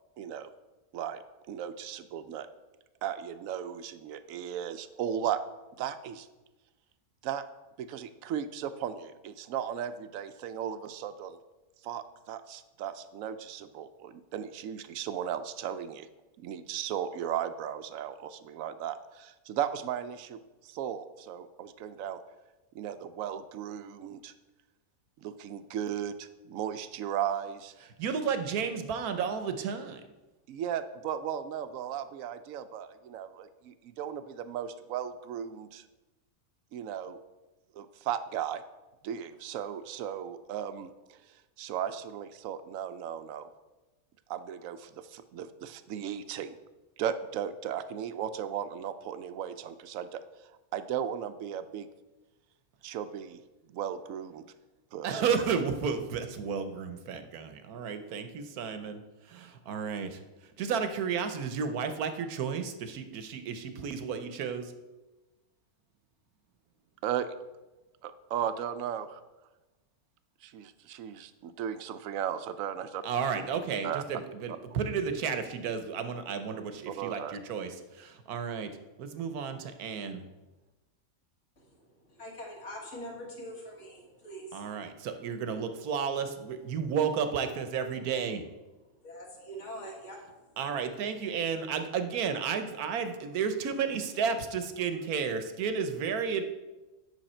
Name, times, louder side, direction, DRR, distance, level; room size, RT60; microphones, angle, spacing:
voice 1, 0.2-0.5 0.9-1.2 1.5-2.5 3.0-5.4 5.7-6.3 7.2-7.4 7.8-11.4 11.8-16.1 16.4-22.2 22.7-24.3 25.2-27.7 30.5-35.8 36.7-37.2 37.7-38.6 39.0-41.2 41.6-43.5 44.3-46.5 47.0-50.2 50.7-51.9 52.8-53.4 53.7-54.4 54.9-55.2 67.0-67.3 68.0-69.2 70.4-73.0 73.8-74.0 76.9-77.4, right 9 dB, 70° right, 12 dB, 0.9 m, -36 dB
voice 2, 28.0-30.0 55.0-59.0 59.3-60.2 60.6-64.7 73.0-78.7 79.0-80.2 84.5-88.4 90.6-96.4, right 6 dB, 90° right, 8 dB, 1.3 m, -32 dB
voice 3, 81.6-84.7 89.0-90.6, equal, 55° left, 0 dB, 1.9 m, -44 dB
9.1 x 6.3 x 4.3 m, 1.1 s
omnidirectional pair, 1.5 m